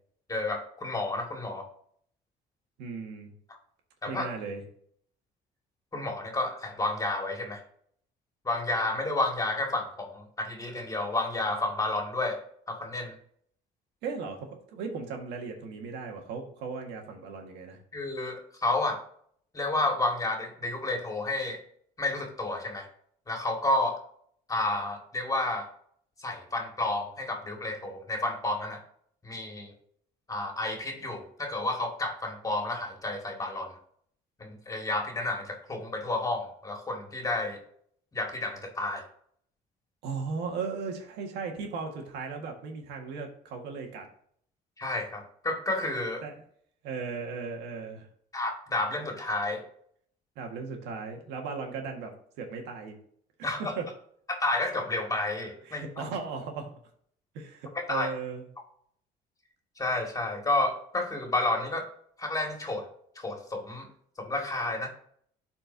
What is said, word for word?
เจอกับคุณหมอนะคุณหมออืมแต่ไม่ว่าน่าเลยคุณหมอเนี่ยก็แอบวางยาไว้ใช่ไหมวางยาไม่ได้วางยาแค่ฝั่งของอาร์ทิดีสอย่างเดียววางยาฝั่งบารอนด้วยทางคอนเนนเอ๊ะเหรอเขาเฮ้ยผมจำรายละเอียดตรงนี้ไม่ได้ว่ะเขาเขาว่างยาฝั่งบาลอนยังไงนะคือเขาอ่ะเรียกว่าวางยาในยุคเรโทรให้ไม่รู้สึกตัวใช่ไหมแล้วเขาก็อ่าเรียกว่าใส่ฟันปลอมให้กับยุคเรโทรในฟันปลอมนั้นอ่ะมีอ่าไอพิษอยู่ถ้าเกิดว่าเขากัดฟันปลอมแล้วหายใจใส่บาลอนมันไอ้ยาพิษนั้นน่ะมันจะคลุ้งไปทั่วห้องแล้วคนที่ได้ยาพิษอ่ะมันจะตายอ๋อเออเออใช่ใช่ที่พอสุดท้ายแล้วแบบไม่มีทางเลือกเขาก็เลยกัดใช่ครับก็ก็คือแต่เออเออเออดาบดาบเล่มสุดท้าย ดาบเล่มสุดท้ายแล้วบาลอนก็ดันแบบเสือกไม่ตายอีก ถ้าตายก็จบเร็วไปไม่ อ๋ออ๋อไม่เอตายอใช่ใช่ก็ก็คือบาลอนนี่ก็ภาคแรกนี่โฉดโฉดสมสมราคาเลยนะ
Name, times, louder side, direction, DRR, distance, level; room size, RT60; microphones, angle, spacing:
voice 1, 0.3-1.7 4.0-4.3 5.9-7.6 8.4-12.4 12.7-13.2 17.9-19.0 19.5-21.6 22.0-22.9 23.3-24.0 24.5-25.7 26.2-28.8 29.2-29.7 30.3-33.8 34.4-37.6 38.1-39.0 44.8-46.2 48.3-49.6 53.4-53.7 54.4-55.8 57.7-58.1 59.8-61.9 62.2-62.9 63.2-63.9 64.2-64.9, left 2 dB, 20° left, 2 dB, 2.1 m, -30 dB
voice 2, 2.8-3.3 4.1-4.6 14.0-17.8 40.0-44.1 46.2-46.3 46.8-48.1 50.3-53.0 53.4-53.9 55.6-56.7 57.3-58.4, right 5 dB, 90° right, 2 dB, 1.6 m, -37 dB
12.5 x 4.5 x 2.7 m, 0.62 s
cardioid pair, 110°, 17 cm